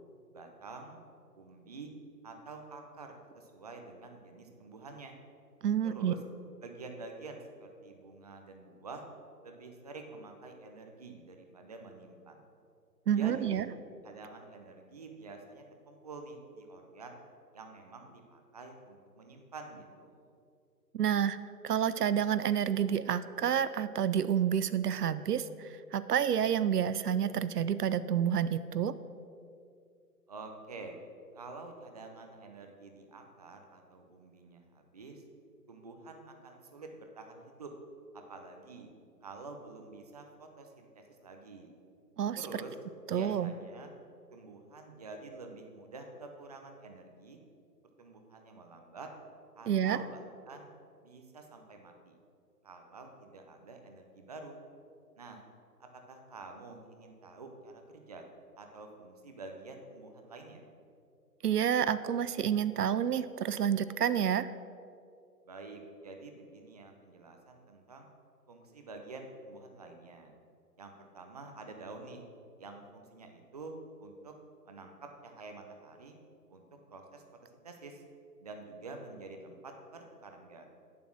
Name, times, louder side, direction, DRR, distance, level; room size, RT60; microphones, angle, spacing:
voice 1, 0.3-1.0 1.3-1.9 2.2-5.2 5.8-6.2 6.6-9.0 9.4-12.5 13.1-13.6 14.0-17.2 17.5-20.3 30.3-31.0 31.3-35.2 35.7-37.7 38.1-38.9 39.2-41.7 42.4-42.8 43.1-43.9 44.3-47.4 48.0-49.1 49.5-50.7 51.0-52.2 52.6-54.6 55.2-55.4 56.1-58.2 58.6-60.6 65.5-68.1 68.5-70.3 70.8-72.2 72.6-73.7 74.0-74.3 74.7-76.2 76.5-78.0 78.4-80.6, right 3 dB, 25° right, 4 dB, 0.6 m, -48 dB
voice 2, 5.6-6.1 13.1-13.7 20.9-21.4 21.6-28.9 42.2-42.4 43.1-43.5 49.7-50.0 61.4-64.5, right 9 dB, 75° right, 14 dB, 0.6 m, -29 dB
8.6 x 7.2 x 6.0 m, 2.4 s
figure-of-eight pair, 150°, 48 cm